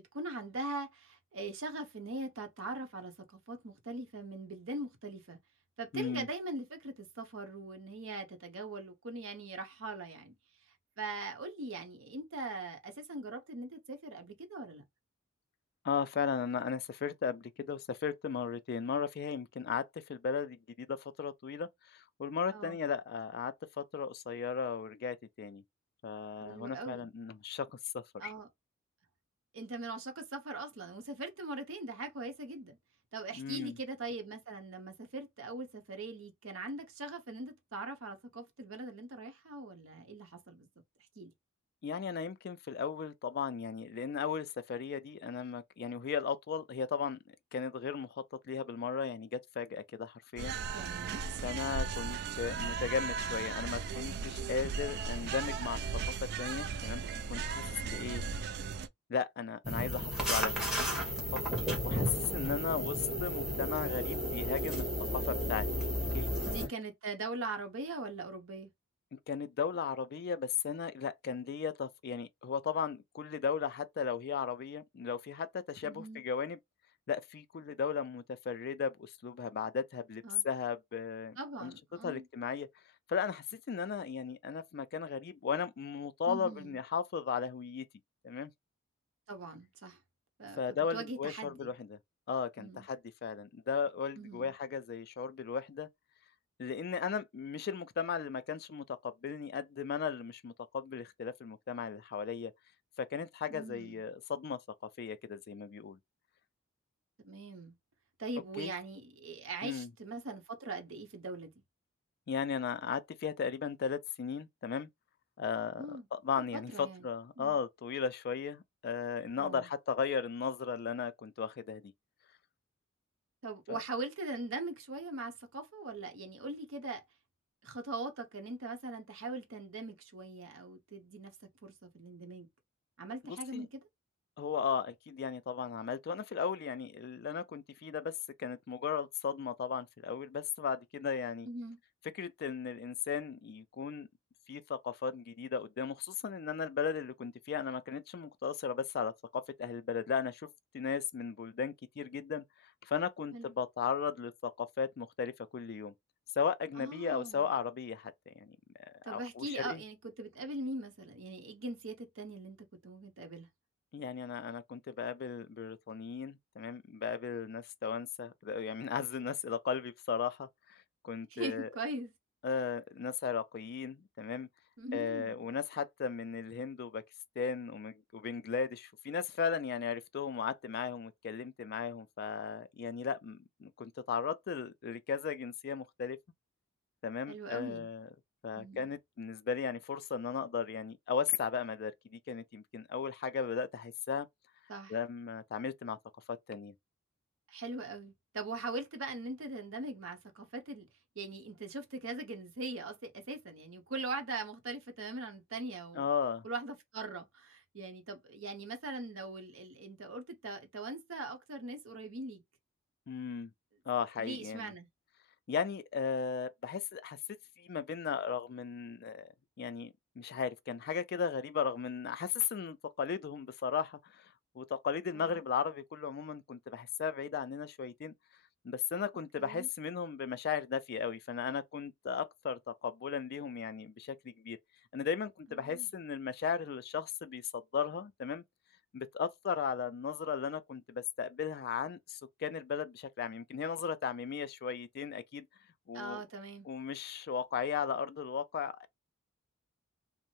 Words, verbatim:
بتكون عندها آآ شغف إن هي تتعرّف على ثقافات مختلفة من بلدان مختلفة، فبتلجأ إمم. دايمًا لفكرة السفر وإن هي تتجول وتكون يعني رحّالة يعني. فقُل لي يعني أنت أساسًا جرّبت إن أنت تسافر قبل كده والّا لأ؟ آه فعلًا أنا أنا سافرت قبل كده وسافرت مرّتين، مرّة فيها يمكن قعدت في البلد الجديدة فترة طويلة، والمرّة آه. التانية لأ، قعدت فترة قصيّرة ورجعت تاني، فهو حلو أنا أوي. فعلًا من عشاق السفر. آه. أنت من عشاق السفر أصلًا وسافرت مرّتين، ده حاجة كويسة جدًا. طب احكِ لي إمم. كده طيب مثلًا لمّا سافرت أول سفرية ليك، كان عندك شغف إن أنت تتعرّف على ثقافة البلد اللي أنت رايحها والّا إيه اللي حصل بالضبط؟ احكِ لي. يعني أنا يمكن في الأول طبعًا يعني لإن أول السفرية دي أنا ما ك يعني وهي الأطول، هي طبعًا كانت غير مخطط ليها بالمرّة، يعني جات فجأة كده حرفيًا، جميل. فأنا كنت متجمد شوية، أنا ما كنتش قادر أندمج مع الثقافة التانية تمام، كنت حاسس بإيه، لأ أنا أنا عايز أحافظ على هويتي فقط، وحاسس إن أنا وسط مجتمع غريب بيهاجم الثقافة بتاعتي، أوكي؟ دي كانت دولة عربية والّا أوروبية؟ كانت دولة عربية بس أنا لأ، كان ليّا تف يعني هو طبعًا كل دولة حتى لو هي عربية، لو في حتى تشابه في اهم. جوانب، لأ، في كل دولة متفردة بأسلوبها، بعاداتها، آه بلبسها، طبعًا، بأنشطتها آه. الاجتماعية، فلأ، أنا حسيت إن أنا يعني أنا في مكان غريب وأنا مطالب إني اهم. أحافظ على هويتي، تمام؟ طبعًا صح. ف فده ولِّد فبتواجه جوايا شعور تحدي. بالوحدة، آه، كان إمم. تحدي فعلًا، ده ولِّد جوايا اهم. حاجة زي شعور بالوحدة لإن أنا مش المجتمع اللي ما كانش متقبّلني قد ما أنا اللي مش متقبّل اختلاف المجتمع اللي حواليّا، فكانت حاجة إمم. زي صدمة ثقافية كده زي ما بيقولوا. تمام. طيب أوكي، ويعني آآ إمم، عِشت مثلًا فترة قد إيه في الدولة دي؟ يعني أنا قعدت فيها تقريبًا ثلاث سنين تمام، آآ آه، طبعًا يعني فترة يعني. فترة إمم. آه، طويلة شوية آآ إن أقدر إمم. حتى أغيّر النظرة اللي أنا كنت واخدها دي. طب ف وحاولت تندمج شوية مع الثقافة والّا يعني قُل لي كده خطواتك إن أنت مثلًا تحاول تندمج شوية أو تدّي نَفْسك فرصة في الاندماج، عملت حاجة من بُصّي كده؟ هو آه، أكيد يعني طبعًا عملته، وأنا في الأول يعني اللي أنا كنت فيه ده بس كانت مجرد صدمة طبعًا في الأول، بس بعد كده يعني اهم. فكرة إن الإنسان يكون في ثقافات جديدة قدّامه، خصوصًا إن أنا البلد اللي كنت فيها أنا ما كانتش مقتصرة بس على ثقافة أهل البلد، لأ أنا شُفت ناس من بلدان كتير جدًا، فأنا كنت حلو. باتعرّض لثقافات مختلفة كل يوم، سواء أجنبية أو سواء آه. عربية حتى يعني م طب أو احكِ لي آه، وشرقية. يعني كنت بتقابل مين مثلًا؟ يعني إيه الجنسيات التانية اللي أنت كنت ممكن تقابلها؟ يعني أنا أنا كنت باقابل بريطانيين تمام، باقابل ناس توانسة ب يعني من أعز الناس إلى قلبي بصراحة، كنت كويس. آآ ناس عراقيين تمام، آآ اهم. وناس حتى من الهند وباكستان ومن وبنجلاديش، وفي ناس فعلًا يعني عرفتهم وقعدت معاهم واتكلمت معاهم، فيعني لأ، م كنت اتعرضت ل لكذا جنسية مختلفة تمام، حلو أوي. آآ اهم. فكانت بالنسبة لي يعني فرصة إن أنا أقدر يعني أوسّع بقى مداركي، دي كانت يمكن أول حاجة بدأت أحسها صح. لمّا اتعاملت مع ثقافات تانية. حلو أوي. طب وحاولت بقى إن أنت تندمج مع ثقافات ال يعني أنت شُفت كذا جنسية أص أساسًا يعني وكل واحدة مختلفة تمامًا عن التانية آه، وكل واحدة في قارة. يعني طب يعني مثلًا لو ال ال أنت قُلت الت التوانسة أكتر ناس قريبين ليك، إمم، آه ليه حقيقي يعني اشمعنى؟ يعني آآ باحس حسّيت في ما بيننا رغم إن آه، يعني مش عارف، كان حاجة كده غريبة رغم إن حاسس إن تقاليدهم بصراحة وتقاليد المغرب آه. العربي كلّه عمومًا كنت باحسّها بعيدة عننا شويتين، بس أنا كنت أوكي. باحس منهم بمشاعر دافية أوي، فأنا أنا كنت أكثر تقبُّلًا ليهم يعني بشكل كبير. أنا دايمًا كنت باحس آه. إن المشاعر اللي الشخص بيصدّرها تمام، بتأثّر على النظرة اللي أنا كنت باستقبلها عن سكان البلد بشكل عام، يمكن هي نظرة تعميمية شويتين أكيد و آه تمام. ومش واقعية على أرض الواقع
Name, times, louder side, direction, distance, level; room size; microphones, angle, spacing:
voice 1, 0.1-5.4 5.8-10.3 11.0-14.8 22.5-22.8 26.4-27.1 28.2-28.5 29.5-32.8 33.1-40.7 41.2-41.3 50.7-51.2 58.0-58.6 66.4-68.7 75.8-76.2 80.2-80.4 81.4-82.3 86.3-86.8 89.3-90.0 90.4-90.6 90.9-91.7 92.6-92.9 94.2-94.5 103.5-104.0 107.2-107.7 108.2-111.5 115.8-116.1 116.4-117.1 117.4-117.6 119.4-119.7 123.4-127.0 127.6-131.4 131.6-132.5 133.0-133.8 141.5-141.8 153.3-153.5 156.8-157.5 159.0-162.6 162.8-163.5 171.3-172.1 174.8-175.5 187.3-187.9 188.5-188.9 194.7-194.9 197.5-200.9 201.2-206.1 206.4-212.4 214.2-214.9 225.1-225.4 229.4-229.7 235.5-235.9 245.9-246.7, right 2 dB, 75° right, 0.8 m, -41 dB
voice 2, 5.9-6.3 15.8-25.6 26.0-27.7 28.1-28.3 33.3-33.8 41.8-47.2 47.5-50.6 51.4-55.8 56.0-57.0 57.3-58.2 59.1-64.8 65.1-65.7 66.1-66.3 69.1-76.6 77.1-81.7 82.0-82.7 83.1-87.9 88.2-88.5 90.6-92.0 92.3-95.9 96.6-102.5 103.0-104.6 105.0-106.0 108.6-108.7 109.6-109.9 112.3-114.9 115.4-121.9 123.7-123.8 133.2-133.7 134.4-138.1 138.4-141.5 142.2-144.1 144.5-150.5 150.7-152.4 152.8-155.9 156.4-158.6 159.1-159.8 163.9-170.8 171.0-171.7 172.4-174.5 174.9-177.0 177.4-186.2 187.0-188.1 188.4-194.3 194.9-196.0 196.3-196.7 206.0-206.5 213.1-213.5 213.9-214.7 215.5-217.2 217.6-219.3 219.6-224.2 224.6-228.1 228.6-234.6 234.9-238.4 238.9-245.5 245.9-246.2 246.7-248.9, left 6 dB, 50° left, 0.3 m, -36 dB
sound 1, 50.4-58.9, right 5 dB, 50° right, 0.3 m, -37 dB
sound 2, 59.6-66.7, equal, ahead, 1.0 m, -33 dB
2.6 x 2.0 x 3.0 m
head